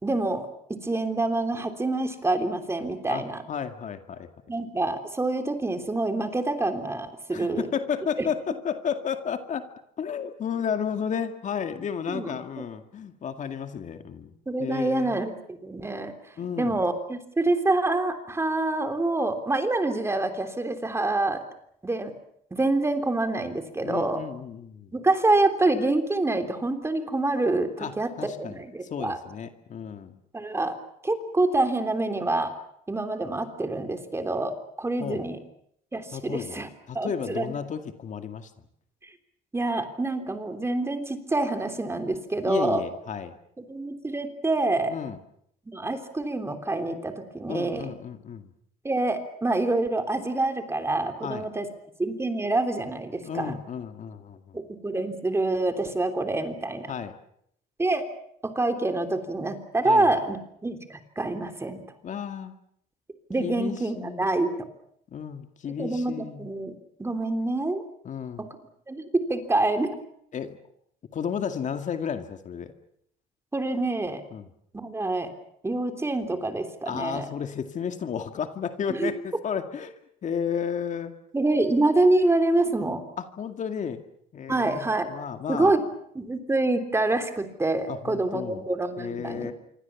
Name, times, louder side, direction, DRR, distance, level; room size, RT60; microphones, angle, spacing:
voice 1, 0.0-3.4 4.5-7.7 8.2-8.3 12.1-12.3 14.5-16.1 16.6-21.4 21.8-22.1 22.5-24.2 24.9-29.2 30.3-30.7 31.0-32.5 32.9-35.4 35.9-36.7 36.9-37.5 39.5-42.8 43.6-44.9 45.7-47.9 48.8-51.7 52.0-53.5 54.5-56.9 57.8-58.0 58.4-60.4 60.6-61.8 63.3-64.5 65.8-66.7 67.0-67.8 68.4-68.5 68.9-70.0 73.5-74.2 74.7-75.3 75.6-77.3 79.0-79.1 81.3-83.0 84.5-85.1 85.5-85.8 86.1-89.5, right 2 dB, 15° right, 7 dB, 3.4 m, -26 dB
voice 2, 3.1-4.3 7.3-9.7 10.0-14.3 14.6-15.2 16.4-16.8 23.8-24.9 27.8-28.6 28.8-30.2 35.0-35.2 36.1-38.5 42.4-43.4 44.9-45.2 47.5-48.5 51.2-51.5 53.2-54.6 56.9-57.1 59.9-60.1 62.0-62.5 63.4-64.3 65.1-66.5 68.0-68.5 70.3-70.6 71.1-72.7 74.3-74.5 76.9-79.9 80.2-81.1 83.2-84.0 84.3-85.7 87.9-88.7 89.0-89.5, left 7 dB, 45° left, 8 dB, 2.1 m, -33 dB
26.5 x 24.5 x 7.2 m, 0.72 s
cardioid pair, 110°, 17 cm